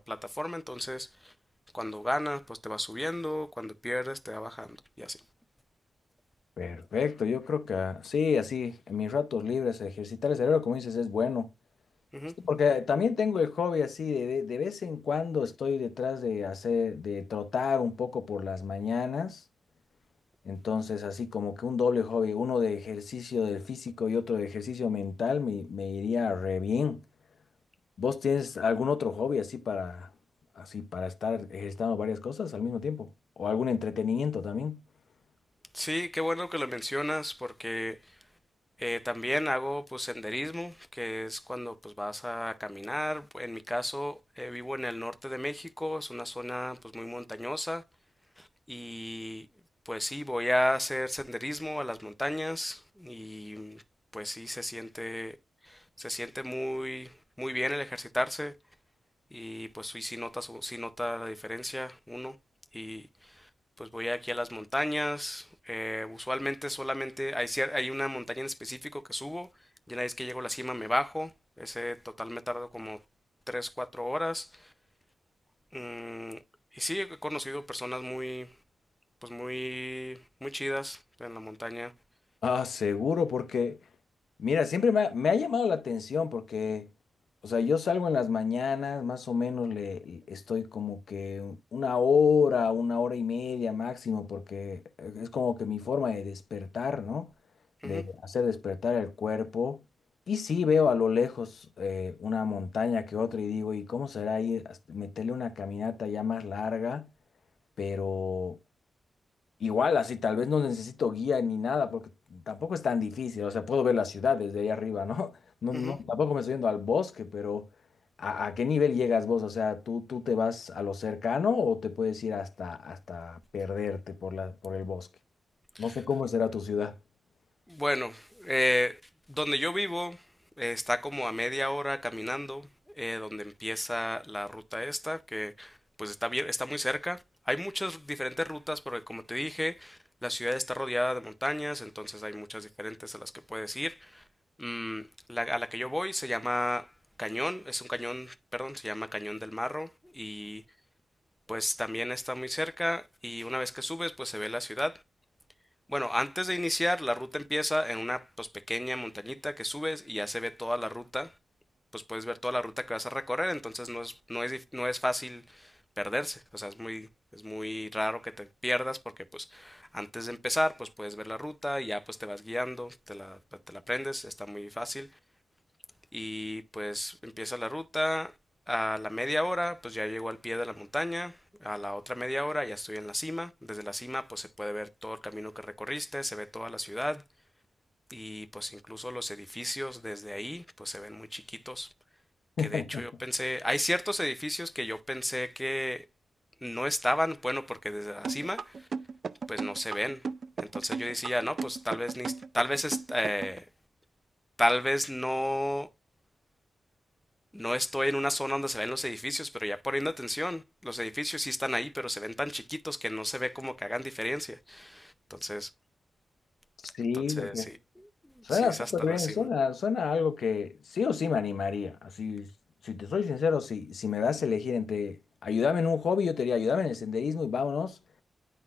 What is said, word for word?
plataforma, entonces cuando ganas pues te va subiendo, cuando pierdes te va bajando y así. Perfecto, yo creo que ah, sí, así, en mis ratos libres, ejercitar el cerebro, como dices, es bueno. Ujú. Sí, porque también tengo el hobby así, de, de de vez en cuando estoy detrás de hacer, de trotar un poco por las mañanas. Entonces, así como que un doble hobby, uno de ejercicio del físico y otro de ejercicio mental, me, me iría re bien. ¿Vos tienes algún otro hobby así para, así para estar ejercitando varias cosas al mismo tiempo? ¿O algún entretenimiento también? Sí, qué bueno que lo mencionas porque eh, también hago pues senderismo, que es cuando pues vas a caminar. En mi caso eh, vivo en el norte de México, es una zona pues muy montañosa y pues sí, voy a hacer senderismo a las montañas y pues sí se siente se siente muy muy bien el ejercitarse y pues sí, sí nota, su- sí nota la diferencia uno y pues voy aquí a las montañas. Eh, usualmente solamente hay, cier- hay una montaña en específico que subo y una vez que llego a la cima me bajo. Ese total me tardo como tres cuatro horas. Mm, y sí, he conocido personas muy, pues muy, muy chidas en la montaña. Ah, seguro, porque, mira, siempre me ha, me ha llamado la atención porque, o sea, yo salgo en las mañanas, más o menos le estoy como que una hora, una hora y media máximo, porque es como que mi forma de despertar, ¿no? De Ujú. hacer despertar el cuerpo. Y sí veo a lo lejos eh, una montaña que otra y digo, ¿y cómo será ir, hasta meterle una caminata ya más larga? Pero igual, así tal vez no necesito guía ni nada, porque tampoco es tan difícil. O sea, puedo ver la ciudad desde ahí arriba, ¿no? No, Ujú. no, tampoco me estoy yendo al bosque, pero ¿a, a qué nivel llegas vos? O sea, ¿tú, tú te vas a lo cercano o te puedes ir hasta, hasta perderte por la, por el bosque? No sé cómo será tu ciudad. Bueno, eh, donde yo vivo eh, está como a media hora caminando, eh, donde empieza la ruta esta, que pues está bien, está muy cerca. Hay muchas diferentes rutas, porque como te dije, la ciudad está rodeada de montañas, entonces hay muchas diferentes a las que puedes ir. Mm, la- a la que yo voy se llama Cañón, es un cañón, perdón, se llama Cañón del Marro y pues también está muy cerca y una vez que subes pues se ve la ciudad. Bueno, antes de iniciar, la ruta empieza en una pues pequeña montañita que subes y ya se ve toda la ruta. Pues puedes ver toda la ruta que vas a recorrer, entonces no es, no es, dif- no es fácil perderse. O sea, es muy, es muy raro que te pierdas porque pues antes de empezar, pues puedes ver la ruta y ya pues te vas guiando, te la, te la aprendes, está muy fácil. Y pues empieza la ruta. A la media hora, pues ya llego al pie de la montaña. A la otra media hora ya estoy en la cima. Desde la cima, pues se puede ver todo el camino que recorriste, se ve toda la ciudad y pues incluso los edificios desde ahí, pues se ven muy chiquitos. Que de hecho yo pensé, hay ciertos edificios que yo pensé que no estaban, bueno, porque desde la cima, pues no se ven. Entonces yo decía, no, pues tal vez ni, tal vez es, eh, tal vez no no estoy en una zona donde se ven los edificios, pero ya poniendo atención, los edificios sí están ahí, pero se ven tan chiquitos que no se ve como que hagan diferencia. Entonces, Sí, entonces porque sí, sí suena es súper hasta la bien, cima. suena, suena algo que sí o sí me animaría. Así, si te soy sincero, si, si me das a elegir entre ayudarme en un hobby, yo te diría ayudarme en el senderismo y vámonos.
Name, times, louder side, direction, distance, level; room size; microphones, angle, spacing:
voice 1, 0.0-1.3 1.7-5.2 12.1-12.3 35.7-38.2 38.8-47.8 48.4-49.5 49.9-53.8 54.1-55.4 55.6-58.5 59.3-62.4 62.7-63.5 63.8-69.5 69.9-71.3 71.6-73.0 73.5-74.7 75.7-76.4 76.7-78.5 79.2-81.9 97.8-98.0 115.7-116.0 125.7-126.0 127.7-129.0 129.3-130.3 130.6-144.2 144.6-146.9 147.2-150.6 151.5-155.0 155.9-161.3 161.9-175.1 176.1-178.3 178.7-187.2 188.1-191.9 192.6-196.1 196.6-198.9 199.5-200.2 200.6-203.7 204.6-205.9 207.5-215.7 217.1-219.4, left 1 dB, 5° left, 0.5 m, -33 dB
voice 2, 6.6-11.5 12.4-19.4 20.5-27.0 28.0-30.1 30.6-33.1 33.4-34.8 82.4-83.8 84.4-86.9 87.4-97.3 97.8-99.8 100.3-107.1 107.8-108.6 109.6-115.3 115.6-117.7 118.2-125.1 125.8-127.0 192.6-193.0 216.8-217.7 218.4-222.5 222.8-225.2 225.4-228.0, left 6 dB, 65° left, 0.6 m, -29 dB
sound 1, 198.2-203.6, right 5 dB, 45° right, 0.3 m, -35 dB
10.5 x 3.9 x 2.4 m
wide cardioid pair, 145°, 0 cm